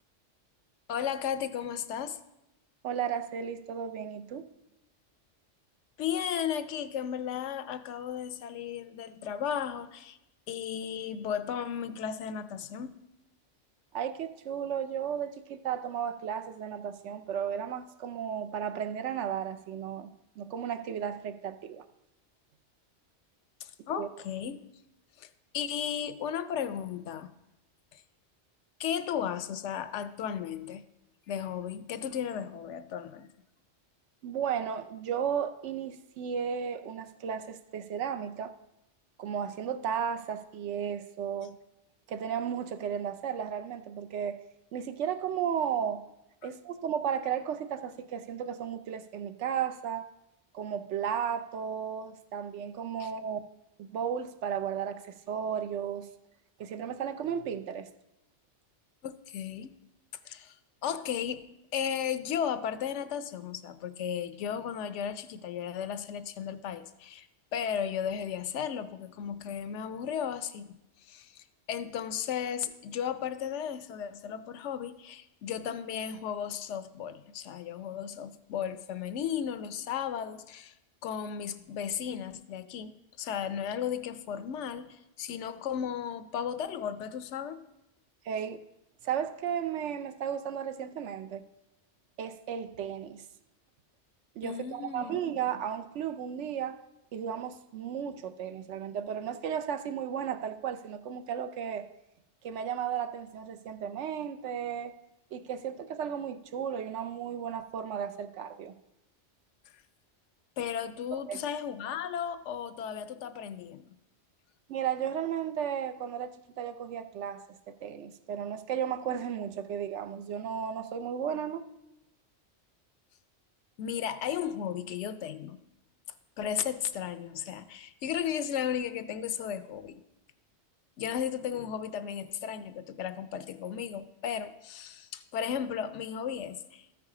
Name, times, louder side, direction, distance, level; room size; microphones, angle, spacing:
voice 1, 0.9-2.2 6.0-10.2 10.5-13.0 23.6-24.6 25.2-25.3 25.5-27.3 27.9-28.0 28.8-30.8 31.3-33.3 53.0-53.1 59.0-59.8 60.2-60.6 60.8-61.4 61.7-67.3 67.5-70.8 71.1-80.7 81.0-82.9 83.2-87.6 94.4-95.2 110.6-113.9 123.8-125.6 126.4-130.0 131.0-136.9, left 8 dB, 85° left, 0.9 m, -35 dB
voice 2, 2.8-4.5 13.9-20.1 20.4-21.8 24.0-24.1 34.2-38.5 39.2-41.6 42.1-44.4 44.7-46.0 46.4-50.0 50.5-53.4 53.8-56.1 56.6-57.9 88.2-88.6 89.0-91.4 92.2-93.2 94.4-96.8 97.1-101.9 102.4-104.9 105.3-108.8 111.3-111.4 114.7-121.6, right 8 dB, 80° right, 0.9 m, -34 dB
13.5 x 4.8 x 4.9 m
omnidirectional pair, 1.2 m